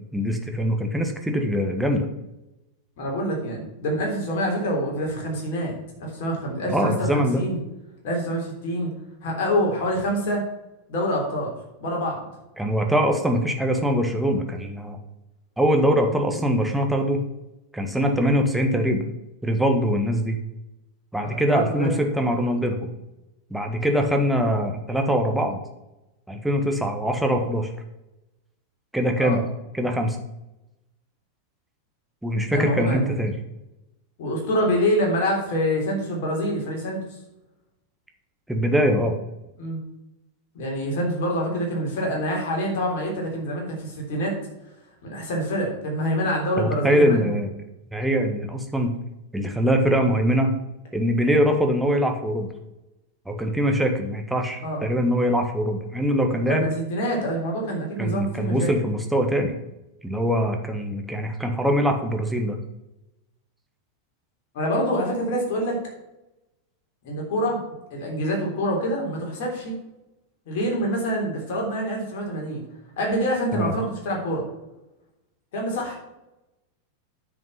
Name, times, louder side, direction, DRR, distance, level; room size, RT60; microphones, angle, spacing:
voice 1, 0.1-2.1 6.7-7.4 12.6-15.0 15.6-17.2 17.7-19.1 19.4-20.4 21.1-22.9 23.5-25.6 26.3-27.7 28.9-29.4 29.7-30.2 32.2-33.3 38.5-39.1 46.6-47.5 47.9-48.9 49.3-50.5 50.9-52.5 53.2-56.7 58.0-59.5 60.0-62.6 73.5-73.7, equal, 5° right, 3 dB, 1.3 m, -23 dB
voice 2, 3.0-7.6 8.0-8.9 9.2-10.4 10.9-11.5 11.8-12.2 21.2-22.2 29.2-29.4 32.4-33.2 34.2-37.0 39.6-39.8 40.5-44.4 45.0-47.3 54.6-54.8 56.5-58.7 64.5-65.8 67.0-67.6 67.9-69.7 70.5-72.6 73.0-74.5 75.5-76.0, equal, 50° left, -1 dB, 3.4 m, -26 dB
9.5 x 5.4 x 5.6 m, 0.95 s
figure-of-eight pair, 90°, 0 cm